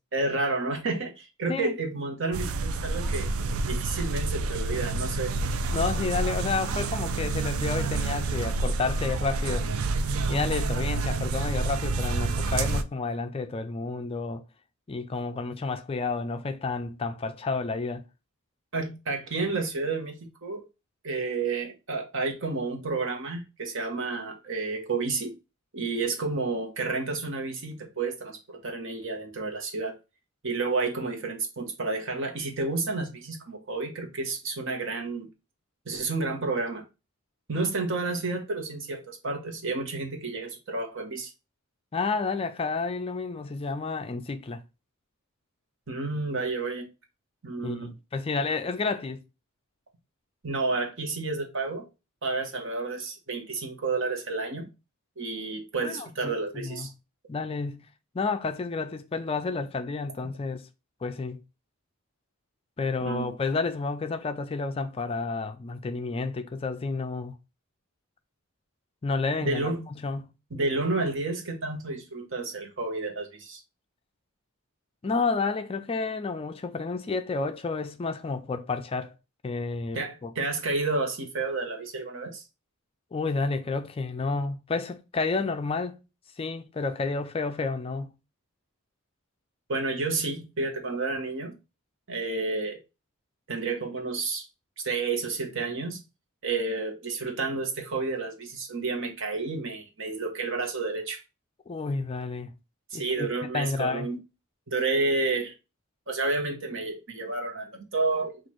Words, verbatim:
Es raro, ¿no? Creo Sí. que montar en bicicleta es algo que difícilmente se te olvida, no sé. No, sí, dale, o sea, fue como que se les vio y tenía que acortarse rápido. Y dale, todo bien, se acortó medio rápido, pero nos tocaba irnos como adelante de todo el mundo y como con mucho más cuidado, no fue tan, tan parchado la ida. A- Aquí en la Ciudad de México eh, a- hay como un programa que se llama eh, Ecobici y es como que rentas una bici y te puedes transportar en ella dentro de la ciudad y luego hay como diferentes puntos para dejarla y si te gustan las bicis como hobby creo que es, es una gran, pues es un gran programa. No está en toda la ciudad pero sí en ciertas partes y hay mucha gente que llega a su trabajo en bici. Ah, dale, acá hay lo mismo, se llama Encicla. Mm, vaya, vaya. Y Mm, pues sí, dale, es gratis. No, aquí sí es de pago. Pagas alrededor de veinticinco dólares al año y puedes Ah, disfrutar de ok, las no. bicis. Dale, no, casi es gratis, pues lo hace la alcaldía, entonces, pues sí. Pero Mm, pues dale, supongo que esa plata sí la usan para mantenimiento y cosas así, no, no le deben Del, ganar un- mucho. del uno al diez, ¿qué tanto disfrutas el hobby de las bicis? No, dale, creo que no mucho, pero un siete ocho es más como por parchar que... ¿Te, te has caído así feo de la bici alguna vez? Uy, dale, creo que no. Pues caído normal, sí, pero caído feo, feo, no. Bueno, yo sí, fíjate, cuando era niño, eh, tendría como unos seis o siete años, eh, disfrutando este hobby de las bicis, un día me caí y me, me disloqué el brazo derecho. Uy, dale. ¿Y Sí, qué, duré qué un tan mes con grave? un... Duré... O sea, obviamente me, me llevaron al doctor,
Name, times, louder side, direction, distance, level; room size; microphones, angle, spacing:
voice 1, 0.1-3.3 3.6-5.4 18.7-20.7 21.0-25.3 25.7-30.0 30.4-35.3 35.8-36.9 37.5-41.3 45.9-46.9 47.4-47.9 50.4-51.9 52.2-54.7 55.2-56.9 63.0-63.3 69.4-69.8 70.5-73.6 79.9-82.4 89.7-91.6 92.1-92.8 93.5-94.5 94.8-96.0 96.4-101.2 102.9-104.2 104.7-105.5 106.1-108.4, right 3 dB, 60° right, 1.1 m, -30 dB
sound 1, 2.3-12.8, right 3 dB, 75° right, 0.4 m, -28 dB
voice 2, 5.7-9.7 10.3-14.4 14.9-18.0 41.9-44.6 47.6-49.2 55.8-56.9 57.3-57.9 58.1-60.7 61.0-61.4 62.8-67.3 69.0-70.3 75.0-79.1 79.4-80.3 83.1-86.0 86.4-88.1 101.7-102.5 102.9-103.3 103.5-104.1, left 4 dB, 25° left, 0.3 m, -30 dB
6.1 x 2.5 x 3.0 m
head